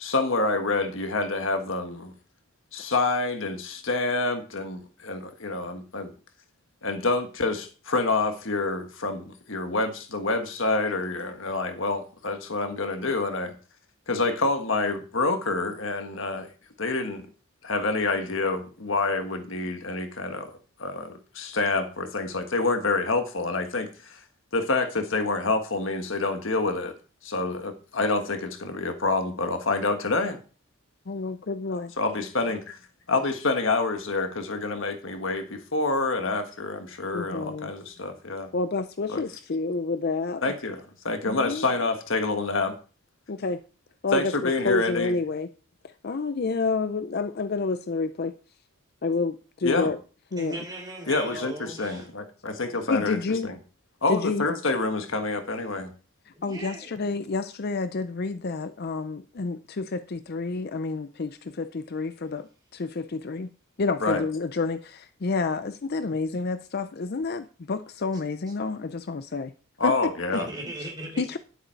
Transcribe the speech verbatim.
somewhere I read you had to have them signed and stamped, and and you know, I'm, I'm, and don't just print off your from your web the website or your and like, well, that's what I'm going to do, and I because I called my broker and uh, they didn't have any idea why I would need any kind of uh, stamp or things like. They weren't very helpful, and I think the fact that they weren't helpful means they don't deal with it. So uh, I don't think it's going to be a problem, but I'll find out today. Oh, good Lord. So I'll be spending, I'll be spending hours there because they're going to make me wait before and after, I'm sure, mm-hmm. and all kinds of stuff. Yeah. Well, best wishes so, to you with that. Thank you, thank you. I'm mm-hmm. going to sign off, take a little nap. Okay. Well, thanks for being here, Andy. Anyway. Oh yeah, I'm I'm going to listen to the replay. I will do yeah. that. Yeah. Yeah, it was interesting. I, I think you'll find hey, it interesting. You, oh, the you, Thursday room is coming up anyway. Oh, yesterday, yesterday I did read that um, in two fifty-three. I mean, page two fifty-three for the two fifty-three. You know, for right. the, the journey. Yeah, isn't that amazing? That stuff. Isn't that book so amazing though? I just want to say. Oh yeah. He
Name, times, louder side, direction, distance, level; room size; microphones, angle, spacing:
voice 1, 0.0-2.1 2.7-6.1 6.8-13.5 14.1-16.5 16.8-17.3 17.6-20.5 20.8-24.2 24.5-26.9 27.2-30.4 32.0-32.8 33.1-38.5 39.1-39.2 40.4-42.8 44.1-45.1 49.6-49.9 51.1-53.5 54.0-55.9 64.0-64.2 69.8-70.5, left 3 dB, 65° left, 1.5 m, -27 dB
voice 2, 31.1-31.9 37.1-37.7 38.5-40.5 41.2-41.6 43.3-43.6 44.0-45.5 45.8-48.3 49.0-50.0 50.3-50.6 52.9-53.5 54.1-54.5 56.4-62.5 62.7-63.5 63.8-69.5 69.8-70.4 71.2-71.4, left 4 dB, 45° left, 0.5 m, -29 dB
voice 3, 50.4-52.1 56.3-56.9 66.0-66.2 70.3-71.2, right 1 dB, 20° right, 3.7 m, -38 dB
10.5 x 8.1 x 4.5 m
head